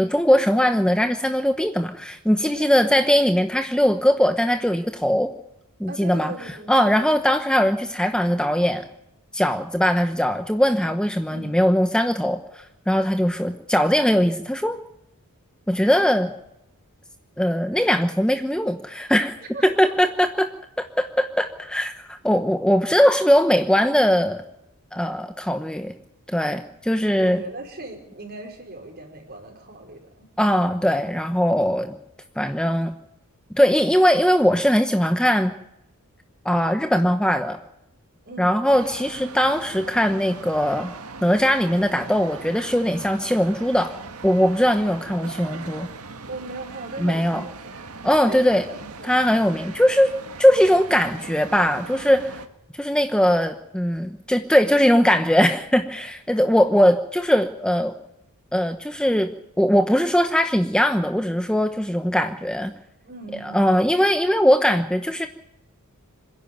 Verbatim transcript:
中国神话那个哪吒是三头六臂的嘛？你记不记得在电影里面他是六个胳膊，但他只有一个头，你记得吗？哦，然后当时还有人去采访那个导演饺子吧，他是叫，就问他为什么你没有弄三个头，然后他就说饺子也很有意思，他说我觉得呃那两个头没什么用。我我我不知道是不是有美观的呃考虑，对，就我觉是得是应该是有一点美观的考虑的。啊，对，然后反正对，因因为因为我是很喜欢看啊、日本漫画的，嗯，然后其实当时看那个哪吒里面的打斗，我觉得是有点像七龙珠的，我我不知道你有没有看过七龙珠，我没有看过，但是没有？哦，对对，它很有名，就是就是一种感觉吧，就是就是那个嗯，就对，就是一种感觉。呃我我就是呃呃，就是我我不是说它是一样的，我只是说就是一种感觉。嗯，呃，因为因为我感觉就是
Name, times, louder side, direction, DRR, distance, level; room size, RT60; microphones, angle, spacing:
voice 1, 0.0-5.3 5.8-6.3 6.7-8.8 9.3-14.8 15.7-16.3 17.4-19.4 19.8-20.5 21.0-24.4 24.9-25.9 26.3-27.4 30.4-31.9 32.4-32.9 33.5-35.5 36.4-37.6 38.4-40.9 41.2-44.0 44.2-45.9 47.0-47.4 48.0-48.6 49.0-52.3 52.8-57.9 58.5-62.7 63.4-65.3, equal, 5° left, 6 dB, 0.9 m, -20 dB
voice 2, 2.4-3.1 5.9-7.1 11.3-11.6 19.4-20.3 27.2-30.3 38.2-38.7 46.3-47.8 48.1-49.5 63.0-64.0, right 2 dB, 45° right, 2 dB, 5.1 m, -38 dB
Shopping Mall - Stratford, 38.7-52.5, right 4 dB, 80° right, 1.7 m, -40 dB
26.5 x 11.0 x 9.0 m, 0.85 s
head